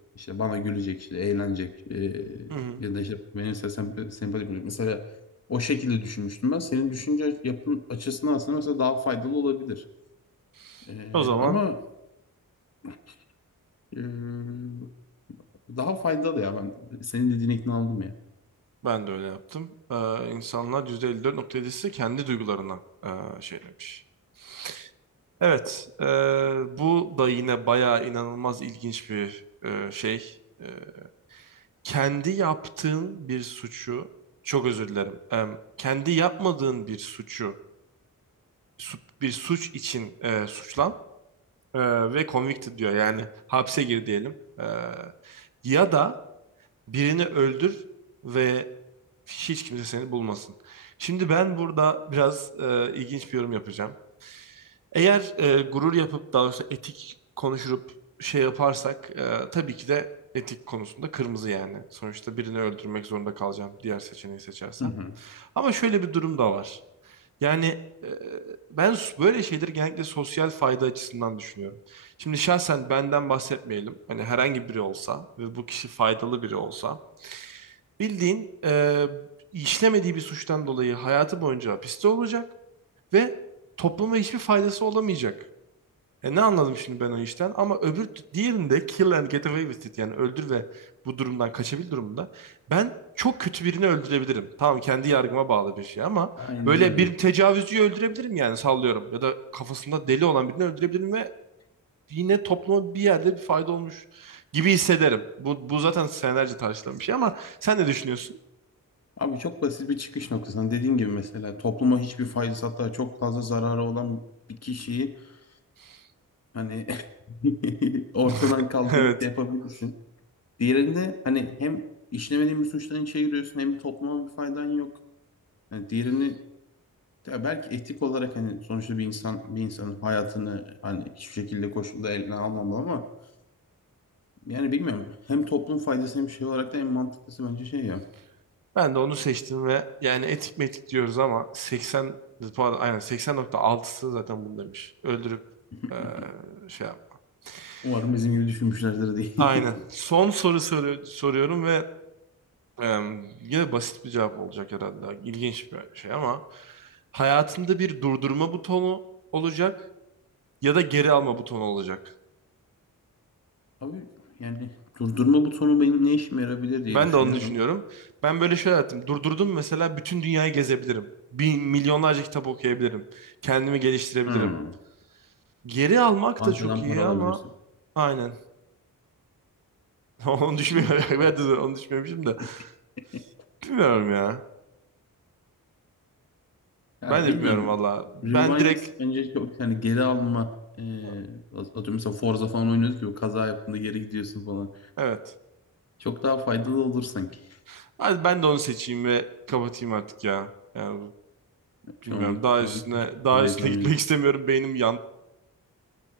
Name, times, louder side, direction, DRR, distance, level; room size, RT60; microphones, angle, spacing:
voice 1, 0.2-5.0 5.5-9.8 10.9-11.8 12.8-13.0 13.9-14.9 15.7-18.1 64.8-65.2 96.4-97.1 109.2-114.2 114.5-115.1 116.5-119.9 120.6-121.8 122.1-124.9 125.7-126.4 127.2-133.0 134.5-138.0 145.7-146.1 147.8-149.6 163.8-164.1 164.4-167.5 174.3-174.7 176.4-177.4 180.7-180.9 181.2-181.3 187.0-187.7 188.2-190.5 190.8-194.7 196.0-197.3 202.1-202.8 203.3-203.9, left 4 dB, 45° left, 9 dB, 1.1 m, -27 dB
voice 2, 2.5-2.8 10.6-10.9 11.1-11.6 18.8-24.0 24.4-24.9 25.4-30.3 30.6-31.4 31.8-34.0 34.5-37.5 38.8-40.9 41.7-46.1 46.9-47.8 48.2-48.7 49.3-53.9 54.2-54.6 54.9-57.8 58.2-60.1 60.3-64.9 65.2-66.8 67.4-67.7 68.0-77.7 78.0-79.2 79.5-82.4 83.1-83.3 83.8-85.3 86.2-92.9 93.2-101.3 102.1-108.3 118.3-118.5 118.9-119.2 138.8-145.4 145.9-146.9 147.5-147.9 149.4-151.8 152.8-156.8 157.1-159.0 159.3-159.7 160.6-162.0 166.9-171.1 171.3-174.5 175.6-177.4 178.0-178.4 180.2-182.7 183.6-184.4 187.1-188.8 191.0-191.1 195.0-195.2 197.7-200.5 200.7-201.1 202.1-205.0, right 7 dB, 65° right, 14 dB, 0.8 m, -25 dB
23.0 x 12.5 x 4.7 m, 0.88 s
wide cardioid pair, 115°, 35 cm